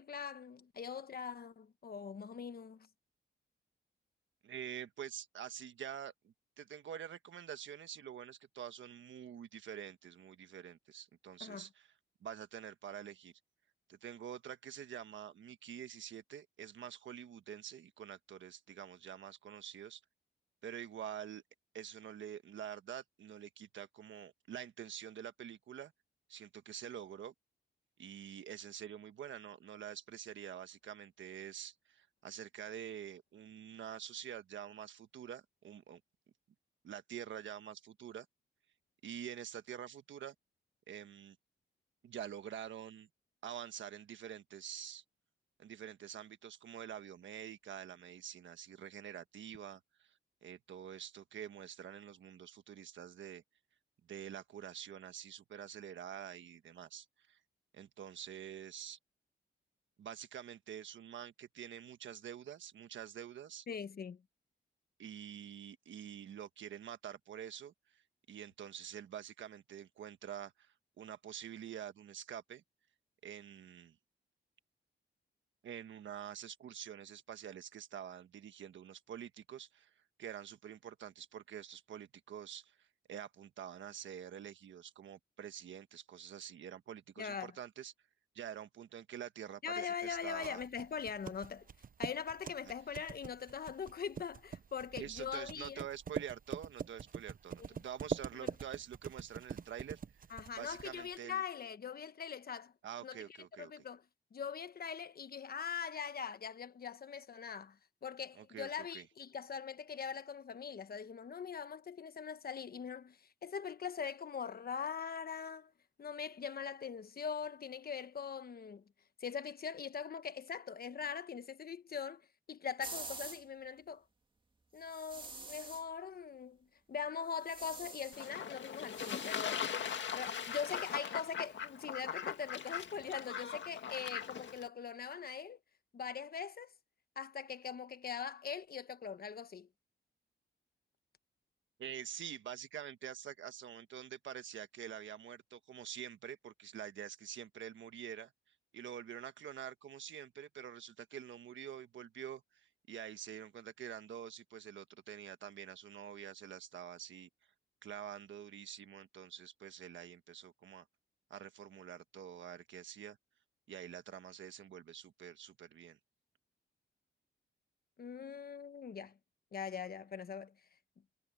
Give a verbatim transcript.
clan, ¿hay otra? O más o menos. Eh, pues así ya te tengo varias recomendaciones y lo bueno es que todas son muy diferentes, muy diferentes. Entonces Ajá. vas a tener para elegir. Te tengo otra que se llama Mickey diecisiete, es más hollywoodense y con actores, digamos, ya más conocidos, pero igual eso no le, la verdad, no le quita como la intención de la película. Siento que se logró y es en serio muy buena, no, no la despreciaría. Básicamente es acerca de una sociedad ya más futura, un- un- la Tierra ya más futura, y en esta Tierra futura em, ya lograron avanzar en diferentes, en diferentes ámbitos como de la biomédica, de la medicina así regenerativa, eh, todo esto que muestran en los mundos futuristas de, de la curación así súper acelerada y demás. Entonces, básicamente es un man que tiene muchas deudas, muchas deudas, Sí, sí. y, y lo quieren matar por eso. Y entonces él básicamente encuentra una posibilidad, un escape en, en unas excursiones espaciales que estaban dirigiendo unos políticos que eran súper importantes porque estos políticos eh, apuntaban a ser elegidos como presidentes, cosas así. Eran políticos Ya. importantes. Ya era un punto en que la Tierra Ya va, ya parece va, que ya va, ya va, ya. Me estaba. estás spoileando, ¿no? Te- Hay una parte que me estás spoileando y no te estás dando cuenta. Porque Listo, yo entonces no vi. te voy a spoilear todo, no te voy a spoilear todo, no te, te voy a mostrar lo, te voy a decir lo que muestra en el tráiler. Ajá, no, es que yo vi el Básicamente el... tráiler, yo vi el tráiler, o sea, Ah, no ok, te ok, quiero ok, ok. interrumpir, pero yo vi el tráiler y yo dije, ah, ya, ya, ya, ya, ya se me sonaba, porque Ok, yo ok, la vi ok. y casualmente quería verla con mi familia, o sea, dijimos, no, mira, vamos este fin de semana a salir, y me dijeron, esa película se ve como rara, no me llama la atención, tiene que ver con ciencia ficción, y yo estaba como que, exacto, es rara, tiene ciencia ficción, y trata con cosas así, y me miran tipo, no, mejor mm, veamos otra cosa y al final nos vimos al cine, pero pero yo sé que hay cosas que, sin darte cuenta, me estás spoileando, yo sé que eh, como que lo clonaban a él varias veces hasta que como que quedaba él y otro clon, algo así. Eh, sí, básicamente hasta, hasta el momento donde parecía que él había muerto como siempre, porque la idea es que siempre él muriera, y lo volvieron a clonar como siempre, pero resulta que él no murió y volvió, y ahí se dieron cuenta que eran dos, y pues el otro tenía también a su novia, se la estaba así clavando durísimo, entonces pues él ahí empezó como a, a reformular todo, a ver qué hacía, y ahí la trama se desenvuelve súper, súper bien. Mm, ya, ya, ya, ya, bueno, esa-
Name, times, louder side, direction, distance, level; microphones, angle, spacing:
voice 1, 0.0-2.9 11.4-11.6 63.7-64.2 87.2-87.5 89.6-91.7 92.0-95.9 97.6-97.7 98.4-98.5 100.3-102.7 103.0-103.2 103.6-104.0 104.3-115.7 116.0-118.8 119.2-122.2 122.5-124.0 124.7-129.7 130.1-135.6 135.9-136.7 137.2-139.7 168.0-169.1 169.5-170.5, left 7 dB, 55° left, 1.2 m, -42 dB
voice 2, 4.4-11.9 12.2-13.3 13.9-20.0 20.6-21.4 21.7-25.9 26.3-27.3 28.0-36.0 36.8-38.3 39.0-40.3 40.9-41.4 42.0-43.1 43.4-45.0 45.6-50.1 50.4-53.4 54.0-57.4 57.7-59.0 60.0-63.6 65.0-68.0 68.3-72.6 73.2-74.0 75.6-87.9 88.3-90.6 92.6-92.7 94.9-100.0 100.6-101.4 102.8-103.8 108.3-109.0 141.8-148.3 148.7-157.3 157.8-160.9 161.3-163.2 163.7-166.0, right 9 dB, 90° right, 1.4 m, -47 dB
sound 1, 90.1-101.2, right 7 dB, 50° right, 0.9 m, -45 dB
sound 2, 122.8-123.4 124.9-125.9 127.3-128.3 128.6-131.0, right 3 dB, 25° right, 2.0 m, -49 dB
Fowl / Bird / Water, 128.1-134.7, left 8 dB, 75° left, 2.1 m, -40 dB
cardioid pair, 90°, 19 cm